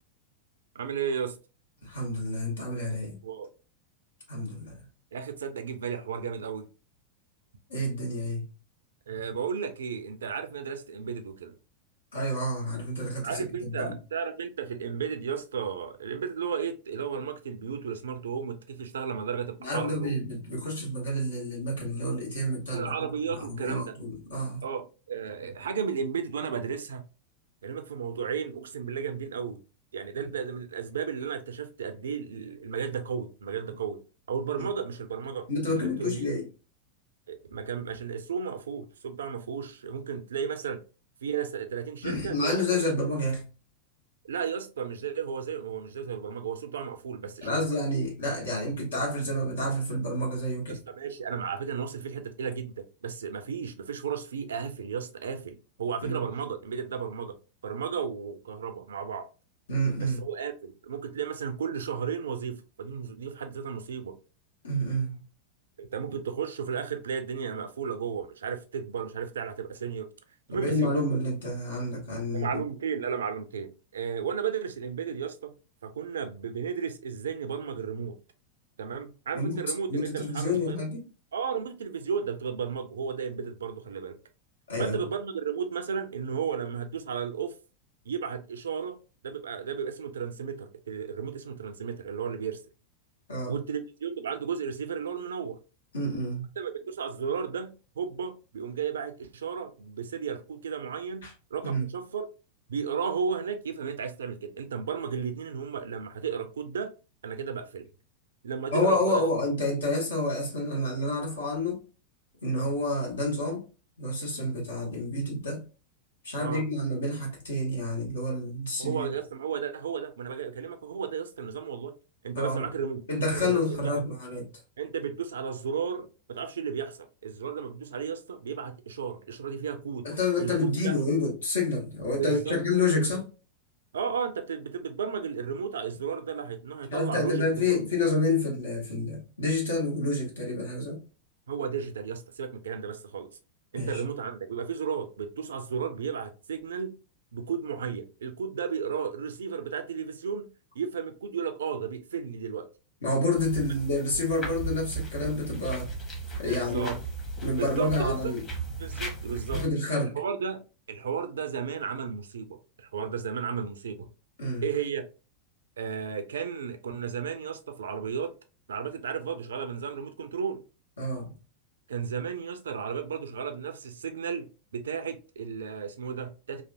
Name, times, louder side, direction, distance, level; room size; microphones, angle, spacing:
voice 1, 0.7-1.4 3.2-3.5 5.1-6.7 9.1-11.6 13.2-20.2 22.7-23.9 24.6-27.1 27.6-29.6 29.9-34.0 34.3-36.2 37.3-40.8 41.2-42.8 44.2-47.7 50.7-57.4 57.6-59.3 60.0-64.2 65.8-70.1 70.5-70.9 72.3-75.5 75.8-78.2 78.8-80.8 81.3-84.2 84.8-87.5 88.1-89.0 89.2-92.6 93.5-95.6 96.6-102.3 102.7-106.9 107.2-107.9 108.4-109.2 116.4-116.6 118.8-121.9 122.2-123.0 123.3-124.0 124.8-130.1 130.4-131.0 132.2-132.6 132.9-133.1 133.9-137.8 141.5-143.3 143.7-146.9 147.3-150.5 150.7-152.7 156.4-157.0 157.6-158.4 158.8-159.6 160.0-160.6 160.9-164.1 164.6-165.1 165.8-168.3 168.7-170.6 171.9-176.6, right 7 dB, 65° right, 0.4 m, -34 dB
voice 2, 1.8-3.1 4.3-4.8 7.7-8.4 12.1-13.9 19.6-22.9 23.3-24.6 30.2-30.3 34.6-34.7 35.5-36.4 42.0-43.4 47.4-50.8 56.0-56.2 59.7-60.2 64.6-65.1 70.5-72.6 79.3-79.6 79.9-81.0 84.7-85.0 93.3-93.6 95.9-96.5 101.2-101.3 101.6-101.9 108.7-111.8 112.4-113.6 114.0-115.6 116.2-119.1 122.3-122.6 123.1-124.5 130.0-133.3 136.9-141.0 143.7-144.0 153.0-155.9 156.4-156.9 157.4-158.4 159.5-160.2 164.4-164.6 171.0-171.3, left 1 dB, 70° left, 1.3 m, -29 dB
sound 1, 153.4-159.7, right 2 dB, 25° left, 1.2 m, -36 dB
3.2 x 2.4 x 2.5 m
figure-of-eight pair, 90°, 0 cm